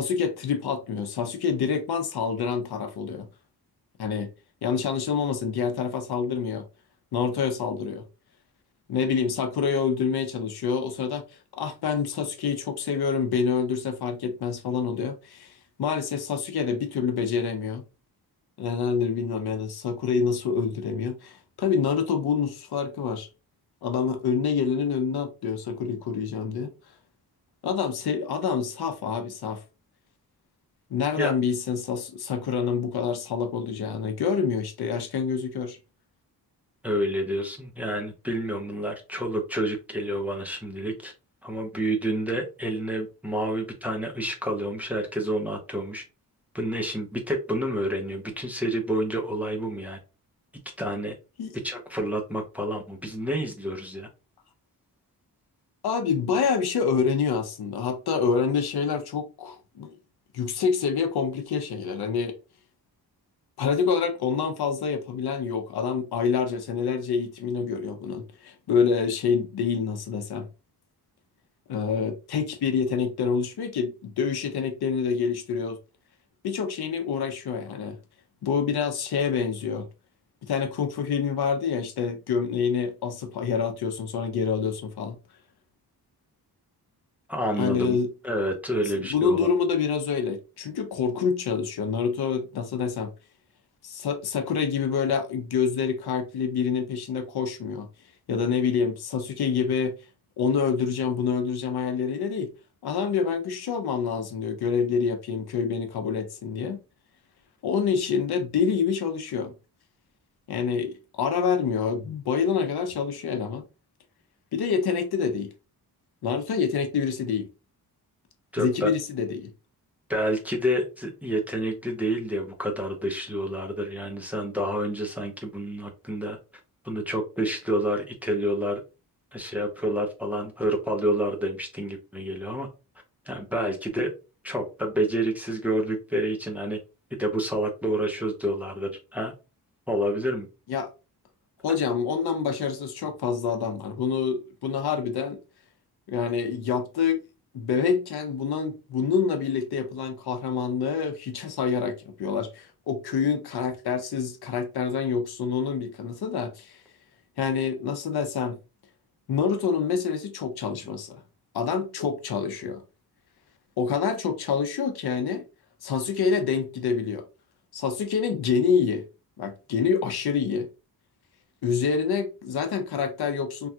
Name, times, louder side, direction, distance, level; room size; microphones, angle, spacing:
voice 1, 0.0-3.3 4.0-4.3 4.6-6.6 7.1-8.0 8.9-11.2 11.5-17.8 18.6-23.3 23.8-26.7 27.6-29.6 30.9-35.8 51.4-51.5 55.8-59.9 60.3-62.4 63.6-70.5 71.7-75.8 76.4-78.0 78.4-79.9 80.5-85.2 87.6-88.1 89.0-93.1 93.8-97.9 98.3-99.9 100.4-102.5 102.8-106.8 107.6-109.5 110.5-113.6 114.5-115.5 116.2-117.5 118.6-119.5 140.7-140.9 141.6-145.4 146.1-147.2 147.5-156.8 157.4-158.6 159.3-161.2 161.5-162.8 163.8-165.4 165.8-167.2 167.7-169.0 169.4-170.7 171.6-173.7, left 6 dB, 70° left, 0.6 m, -27 dB
voice 2, 36.8-41.1 41.4-46.0 46.5-50.0 50.8-51.1 51.6-54.1 87.3-88.0 88.2-89.5 118.5-118.9 120.1-126.4 126.8-128.8 129.3-132.7 133.3-134.1 134.4-136.8 137.2-139.3 139.9-140.5, right 1 dB, 5° right, 0.6 m, -28 dB
3.3 x 2.3 x 2.7 m
wide cardioid pair, 165°, 39 cm